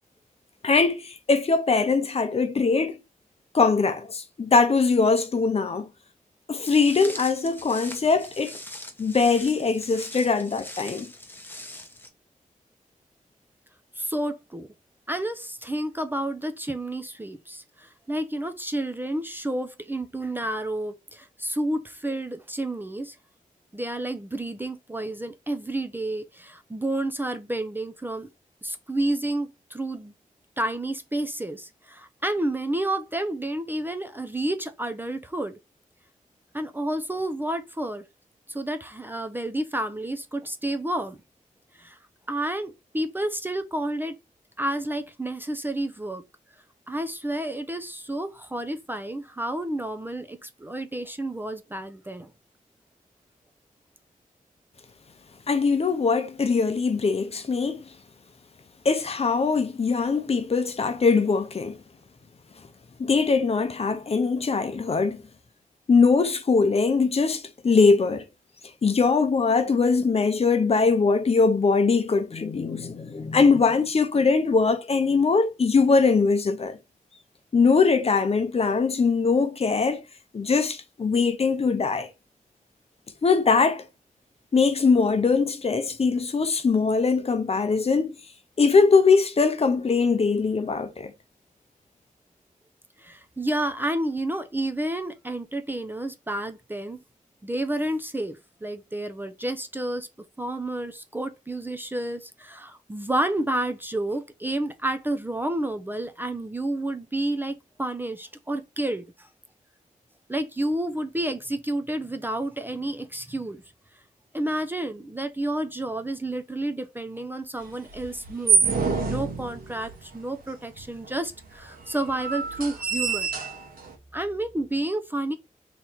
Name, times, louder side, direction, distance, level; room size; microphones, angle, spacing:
voice 1, 0.6-3.0 3.5-5.9 6.5-8.6 9.0-11.1 55.5-57.8 58.8-61.8 63.0-65.2 65.9-68.2 68.8-76.8 77.5-80.0 80.3-82.1 83.2-83.9 84.5-88.2 88.6-91.1, left 4 dB, 45° left, 0.7 m, -21 dB
Walk footsteps, 6.6-12.1, left 1 dB, 15° left, 0.8 m, -41 dB
voice 2, 13.9-14.7 15.1-23.2 23.7-28.3 28.6-30.1 30.6-35.6 36.5-38.0 38.5-41.2 41.7-42.0 42.3-44.2 44.6-46.2 46.9-52.3 93.0-97.0 97.4-100.1 100.4-109.3 110.3-113.6 114.3-118.6 119.1-123.3 124.1-125.3, right 1 dB, 15° right, 0.5 m, -30 dB
sound 1, 117.9-120.0 120.8-120.9 121.0-121.1 121.8-123.9, right 6 dB, 80° right, 1.1 m, -26 dB
3.1 x 2.8 x 3.8 m
cardioid pair, 80°, 14 cm